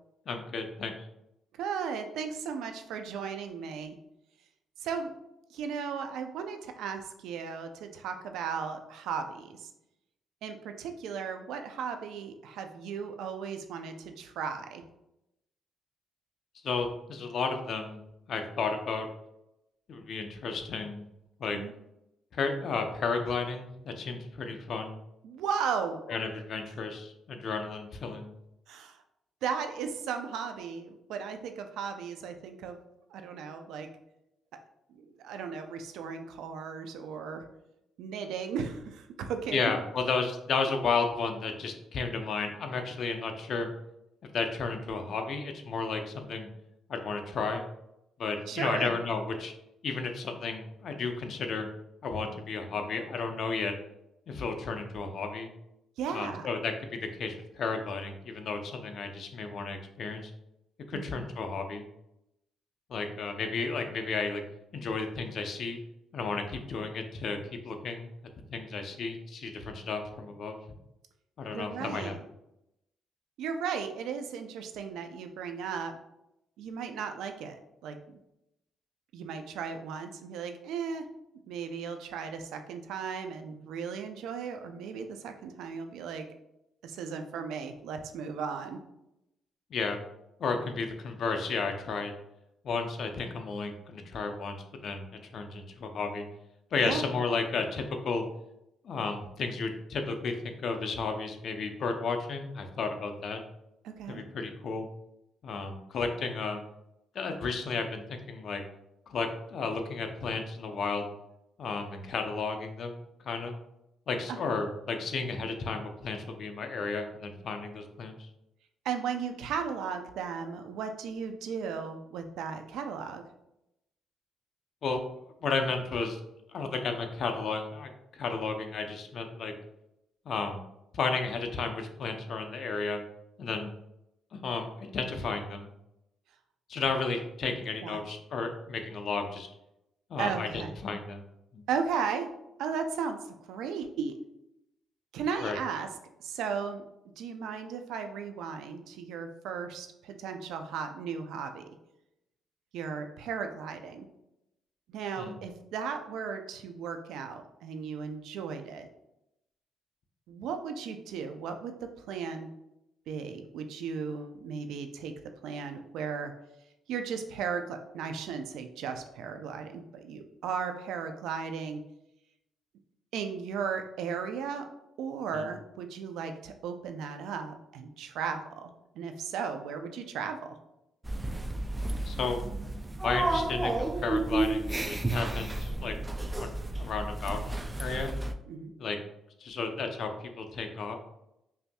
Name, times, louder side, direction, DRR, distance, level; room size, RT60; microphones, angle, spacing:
voice 1, 0.3-0.9 16.6-18.0 18.3-19.1 19.9-21.0 21.4-21.6 22.3-25.0 26.1-28.3 39.5-43.7 44.3-46.5 46.9-47.6 48.2-49.5 49.8-51.7 52.0-53.7 54.3-55.5 56.1-60.3 60.9-61.8 62.9-64.4 64.7-65.8 66.1-67.4 67.6-68.1 68.5-70.6 71.4-72.1 89.7-90.0 90.4-92.1 92.6-95.1 95.3-96.2 96.7-98.2 98.8-103.4 104.1-104.9 105.4-106.6 107.1-108.6 109.1-111.1 111.6-113.6 114.1-118.3 124.8-125.0 125.4-126.2 126.5-129.5 130.3-130.6 130.9-133.0 133.4-133.7 134.3-135.7 136.7-139.5 140.1-140.5 140.8-141.2 141.5-141.6 145.4-145.6 155.2-155.4 175.3-175.5 182.1-182.4 183.0-185.9 186.3-188.1 188.8-189.0 189.4-190.1 190.4-191.0, left 4 dB, 60° left, 5 dB, 0.6 m, -33 dB
voice 2, 1.6-4.0 4.8-5.1 5.5-9.7 10.4-14.8 21.5-21.7 25.2-26.0 28.7-29.0 29.4-32.8 33.1-33.9 34.9-37.4 38.0-39.7 48.5-49.0 56.0-56.5 60.9-61.2 71.5-72.2 73.4-76.0 76.6-78.2 79.1-81.1 81.5-86.3 86.8-88.8 96.8-97.1 103.8-104.2 114.3-114.4 118.8-123.2 137.8-138.0 140.2-140.7 141.7-144.2 145.1-145.9 146.2-146.8 147.2-151.6 152.7-154.1 154.9-158.9 160.3-162.5 163.1-165.2 165.4-166.3 166.9-171.8 173.1-174.7 175.0-180.6 188.5-188.7, right 6 dB, 85° right, 7 dB, 0.4 m, -36 dB
sound 1, 181.0-188.3, right 2 dB, 15° right, 0.3 m, -32 dB
5.5 x 2.6 x 2.3 m, 0.84 s
cardioid pair, 90°, 0 cm